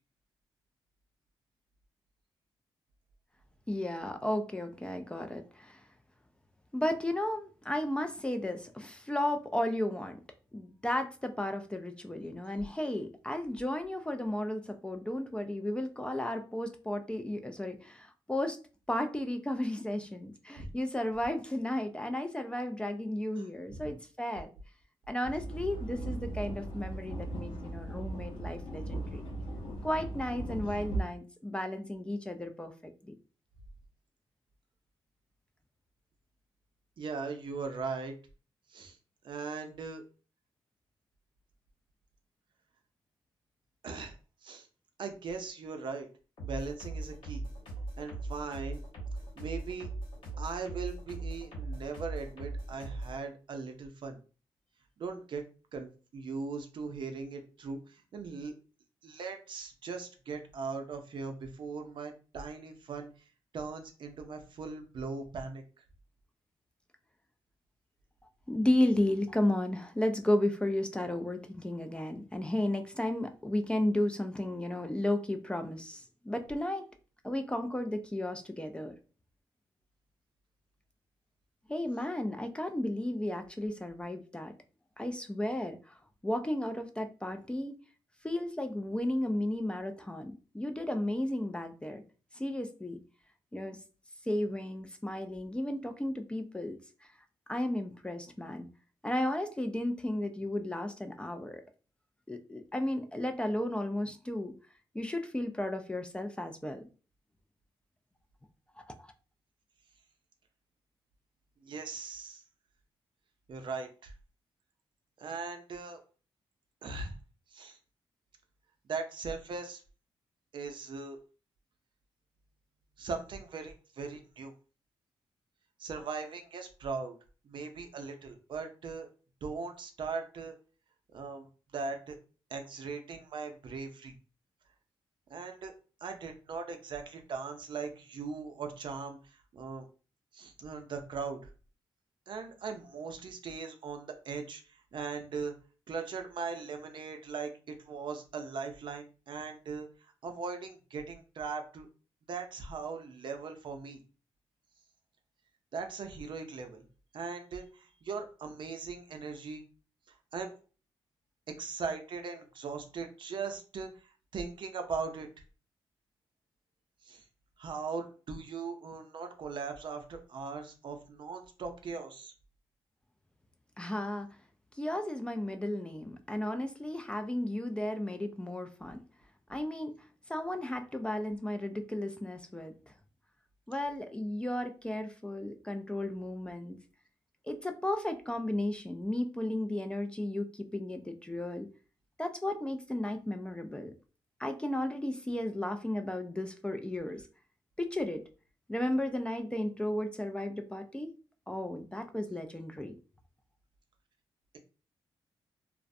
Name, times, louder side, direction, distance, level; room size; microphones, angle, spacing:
voice 1, 3.7-5.9 6.7-10.2 10.5-18.6 18.9-24.5 25.1-29.3 29.8-33.2 68.5-76.9 77.2-78.9 81.7-84.5 85.0-85.9 86.2-87.7 88.2-92.0 92.3-93.0 93.5-93.8 94.3-97.1 97.5-98.7 99.0-101.6 102.3-104.5 104.9-106.8 108.8-109.0 173.8-174.3 174.7-179.0 179.5-180.0 180.3-182.9 183.7-186.8 187.5-191.7 192.2-193.9 194.4-197.3 197.8-198.2 198.7-201.2 201.5-202.9, left 1 dB, 10° left, 0.3 m, -34 dB
voice 2, 23.4-23.9 37.0-38.2 38.7-39.0 39.2-40.0 43.8-44.1 44.4-44.7 45.0-46.1 46.4-47.4 48.0-48.8 49.4-49.9 50.4-54.2 55.0-55.4 55.7-58.5 59.0-63.1 63.5-65.6 111.6-112.4 113.5-114.1 115.2-116.0 116.8-117.2 117.5-117.8 118.9-119.8 120.5-121.2 123.0-124.5 125.8-127.2 127.4-129.1 129.4-130.5 131.1-131.5 131.7-132.2 132.5-134.1 135.3-135.7 136.0-139.9 140.3-141.5 142.3-145.5 145.9-151.9 152.3-154.0 155.7-156.8 157.1-159.6 160.1-160.5 161.6-165.3 167.0-167.2 167.6-172.3, right 4 dB, 60° right, 0.5 m, -39 dB
sound 1, 25.2-31.0, right 2 dB, 90° left, 0.8 m, -38 dB
sound 2, 46.4-53.2, right 2 dB, 70° left, 1.2 m, -39 dB
2.4 x 2.0 x 2.5 m
cardioid pair, 80°, 9 cm